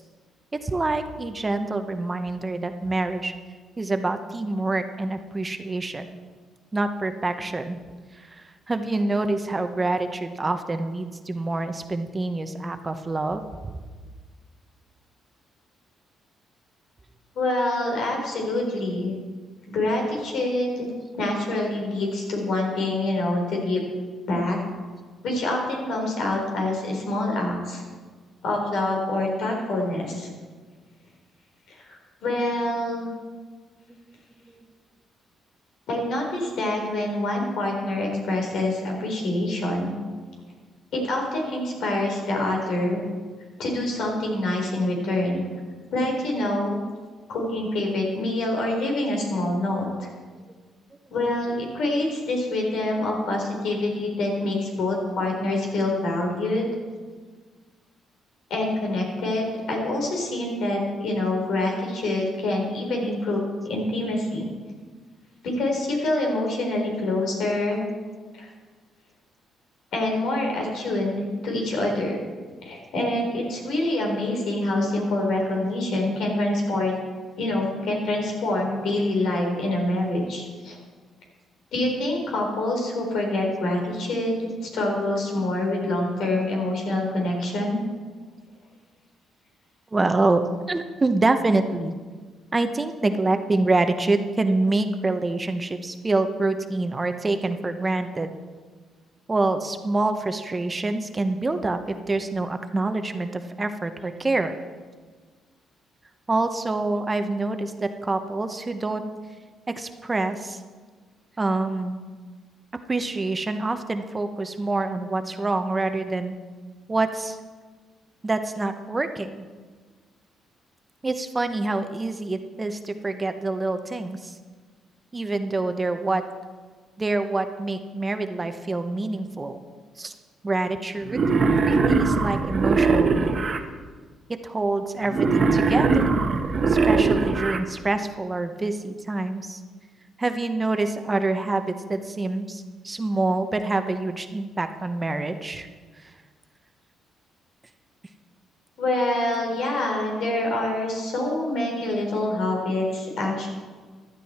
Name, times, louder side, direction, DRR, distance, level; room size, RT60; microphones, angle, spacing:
voice 1, 0.6-3.3 3.8-6.0 6.7-7.8 8.1-13.4 33.9-34.1 34.4-34.7 89.9-91.9 92.5-98.3 99.3-104.6 106.3-109.1 109.7-110.6 111.4-112.0 112.9-116.4 116.9-117.4 118.2-119.5 121.0-124.3 125.1-126.2 127.0-129.6 130.0-130.1 130.4-131.3 131.6-133.5 134.3-136.1 136.7-139.6 140.2-145.7, right 2 dB, 25° right, 8 dB, 0.9 m, -26 dB
voice 2, 17.3-19.2 19.7-20.9 21.2-23.9 24.3-24.6 25.2-27.8 28.4-30.3 31.7-33.1 35.9-39.9 40.9-43.0 43.6-45.5 45.9-46.7 47.3-50.1 51.1-56.7 58.5-64.5 65.4-67.8 68.4-68.5 69.9-72.2 72.6-77.0 77.4-80.8 81.7-87.8 148.8-153.5, left 1 dB, 75° left, 0 dB, 4.0 m, -26 dB
Wild animals, 131.1-133.6 135.1-137.6, right 4 dB, 45° right, 1.2 m, -21 dB
15.5 x 11.5 x 4.3 m, 1.5 s
cardioid pair, 90°, 0 cm